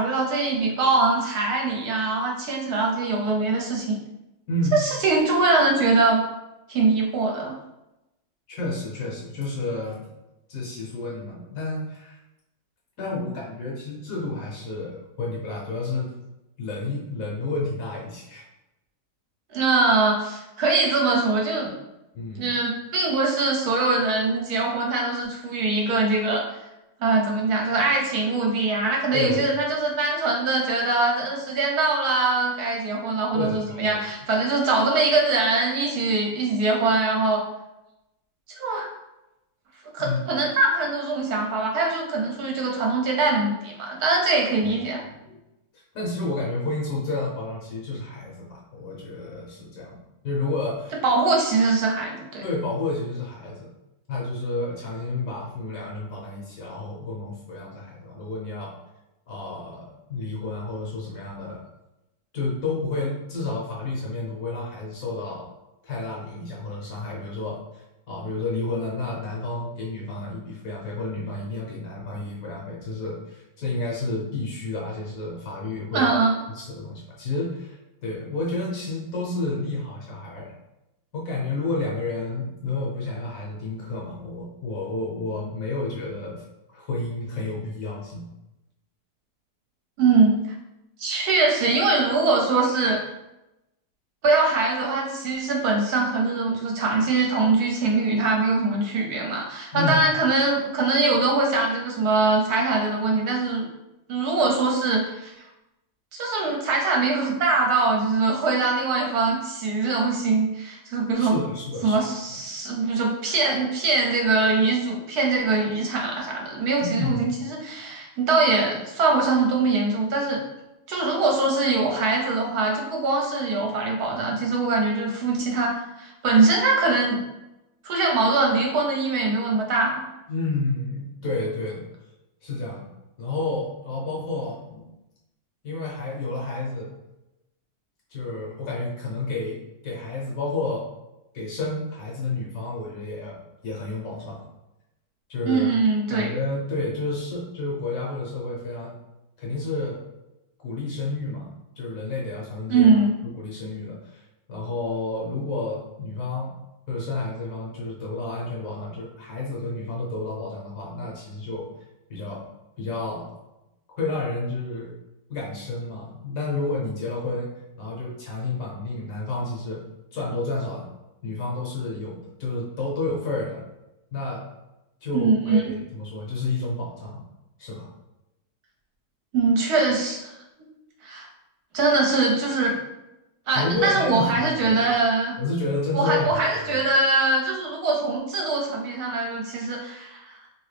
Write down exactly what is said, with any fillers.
虑到这一笔高昂的彩礼呀，牵扯到这些有的没的事情，这嗯。事情就会让人觉得挺迷惑的。确实确实，就是这习俗问题嘛。但但我感觉其实制度还是问题不大，主要是人人的问题大一些。那可以这么说，就嗯。嗯，并不是所有人结婚他都是出于一个这个呃怎么讲，就是爱情目的呀。那可能有些人对。他就是单纯的觉得这时间到了该结婚了，或者对说怎么样，对对。反正就是找这么一个人一起一起结婚，然后可可能大嗯。部分人都是这种想法吧。还有就是可能出于这个传宗接代的目的嘛，当然这也可以理解。但其实我感觉婚姻中最大的保障其实就是孩子吧，我觉得是这样的。就如果这保护其实是孩子，对。对保护的其实是孩子，他就是强行把父母两个人绑在一起，然后共同抚养这孩子嘛。如果你要呃离婚啊或者说什么样的，就都不会，至少法律层面都不会让孩子受到太大的影响或者伤害。比如说啊，比如说离婚了，那男方给女方一笔抚养费，或者女方一定要给男方一笔抚养费，这是这应该是必须的，而且是法律会支嗯嗯。持的东西吧。其实，对，我觉得其实都是利好小孩儿。我感觉如果两个人如果不想要孩子丁克嘛，我我我我没有觉得婚姻很有必要性。嗯，确实，因为如果说是不要孩子的话，其实本质上和那种就是长期同居情侣他没有什么区别嘛。那当然，嗯。可能可能有的人会想这个什么财产这个问题，但是如果说是就是财产没有大到就是会让另外一方起这种心，就是比如说是的，是的，什么是的。是，比如说骗骗这个遗嘱、骗这个遗产啊啥的，没有起这种心，嗯。其实你倒也算不上是多么严重。但是就如果说是有孩子的话，就不光是有法律保障，其实我感觉就是夫妻他本身他可能出现矛盾，离婚的意愿也没有那么大嘛。嗯，对对，是这样的。然后，然后包括因为孩有了孩子，就是我感觉可能给给孩子，包括给生孩子的女方，我觉得也也很有保障。就是嗯嗯，感对。觉对，就是社就是国家或者社会非常肯定是鼓励生育嘛，就是人类得要传宗接代，嗯是鼓励生育的。然后如果女方或者生孩子这方就是得不到安全的保障，就是孩子和女方都得不到保障的话，那其实就比较比较会让人就是不敢生嘛。但如果你结了婚，然后就强行绑定，男方其实赚多赚少，女方都是有的，就是都都有份儿的。那就嗯嗯。会怎么说，就是一种保障，是吧？嗯，确实，真的是就是啊，但是如果孩子我还是觉少的话，得，我是觉得真我是要还我还是觉得，就是如果从制度层面上来说，其实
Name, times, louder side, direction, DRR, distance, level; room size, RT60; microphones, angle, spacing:
voice 1, 0.0-4.0 4.7-6.2 6.7-7.5 19.5-21.7 22.4-26.5 27.0-37.4 38.6-38.9 39.9-45.0 51.0-52.4 75.9-76.3 90.0-90.4 91.0-93.0 94.2-103.6 104.1-105.3 106.1-111.3 111.8-120.4 120.9-127.2 127.8-130.1 145.5-146.3 152.7-153.2 175.1-175.7 179.3-180.3 181.0-181.3 181.7-182.7 183.5-185.4 185.9-190.4, right 3 dB, 70° right, 0 dB, 1.1 m, -22 dB
voice 2, 4.5-4.8 8.5-10.0 10.5-12.2 13.0-16.1 16.6-18.5 22.1-22.5 29.1-29.4 33.3-34.0 40.0-40.4 44.6-44.7 45.2-45.4 45.7-50.9 52.4-53.7 54.1-58.7 59.3-61.6 62.3-65.5 65.8-76.1 76.5-80.5 81.1-86.4 86.7-88.3 99.7-100.0 111.2-112.0 116.8-117.2 130.3-131.8 132.4-132.9 133.2-134.9 135.6-136.9 138.1-139.6 139.8-140.8 141.3-143.4 143.6-144.4 145.3-145.7 146.1-148.9 149.4-150.0 150.6-151.5 151.8-152.9 153.3-154.2 154.5-156.5 156.9-161.7 162.1-162.5 162.8-163.3 164.0-164.9 165.3-167.5 167.8-169.8 170.1-170.9 171.2-173.6 174.1-174.4 175.0-177.2 177.6-177.9 183.5-184.8 185.4-186.8, left 2 dB, 60° left, -3 dB, 1.1 m, -30 dB
2.9 x 2.9 x 3.2 m, 0.94 s
omnidirectional pair, 1.8 m